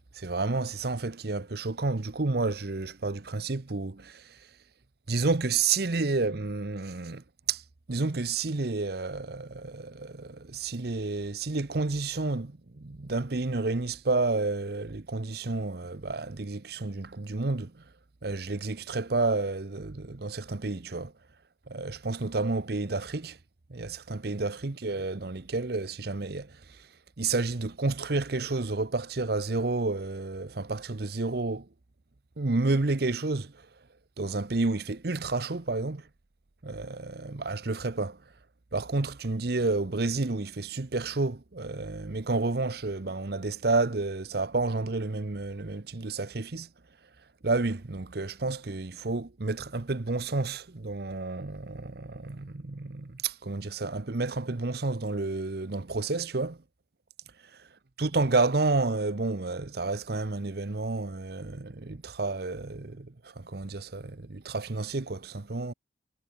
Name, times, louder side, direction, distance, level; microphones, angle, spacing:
voice 1, 0.1-4.5 5.1-7.6 7.9-17.8 18.2-21.1 21.7-23.4 23.7-26.9 27.2-31.7 32.4-33.7 34.2-36.1 36.6-38.2 38.7-46.7 47.4-56.6 57.5-57.7 58.0-65.7, right 3 dB, 55° right, 0.9 m, -30 dB
head